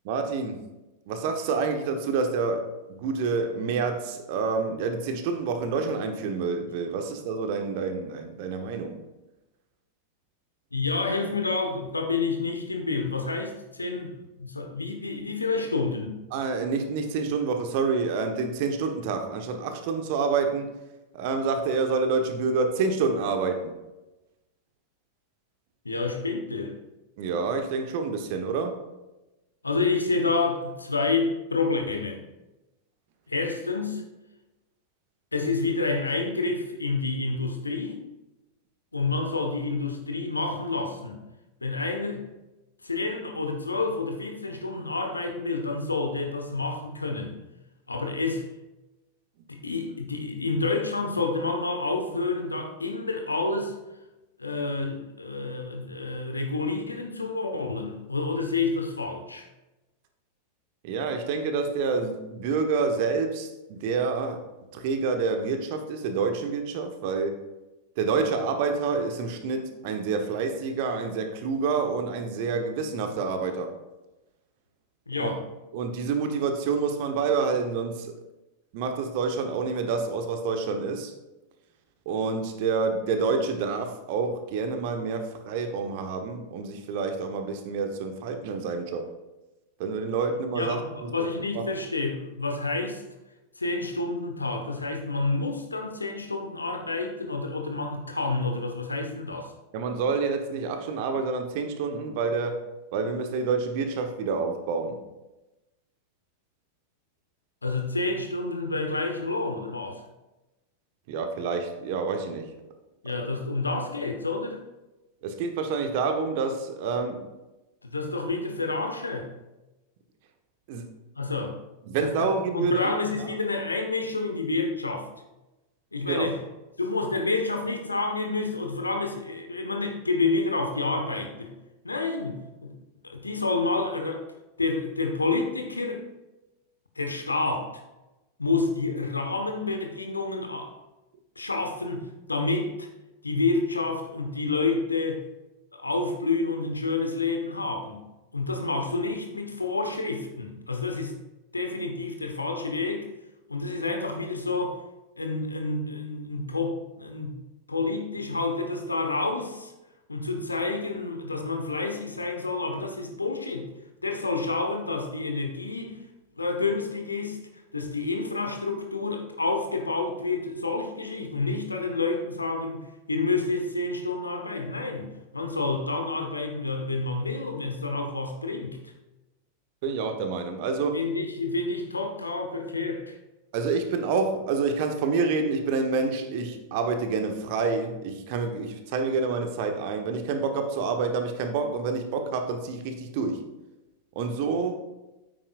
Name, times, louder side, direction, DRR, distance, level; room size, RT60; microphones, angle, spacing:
voice 1, 0.0-0.7 1.1-9.0 16.3-20.7 21.1-23.7 27.2-28.8 60.8-64.4 64.7-67.4 68.0-73.7 75.2-75.3 75.7-78.1 78.7-81.1 82.0-89.0 89.8-91.1 91.5-91.6 99.7-102.6 102.9-105.0 111.1-112.5 115.2-117.3 120.7-120.9 121.9-122.9 123.2-123.3 126.1-126.3 179.8-181.1 183.5-193.5 194.1-194.8, right 4 dB, 50° right, 6 dB, 1.1 m, -28 dB
voice 2, 10.7-16.1 25.8-26.7 29.6-32.2 33.3-34.0 35.3-38.0 38.9-41.2 41.6-42.3 42.8-47.4 47.9-48.5 49.5-53.8 54.4-59.5 75.1-75.4 90.5-93.0 93.6-99.5 107.6-110.0 113.0-114.6 117.8-119.3 121.2-121.6 122.0-125.1 125.9-126.4 126.8-131.5 131.8-132.7 133.0-134.2 134.6-136.1 137.0-137.8 138.4-140.7 141.4-142.9 143.2-145.2 145.7-148.0 148.3-151.2 151.5-153.1 153.5-154.8 155.2-159.7 160.1-163.7 164.0-166.0 166.4-167.4 167.7-178.8 180.9-183.2, left 3 dB, 80° left, 5 dB, 1.1 m, -29 dB
8.9 x 8.8 x 2.5 m, 1.0 s
figure-of-eight pair, 90°, 0 cm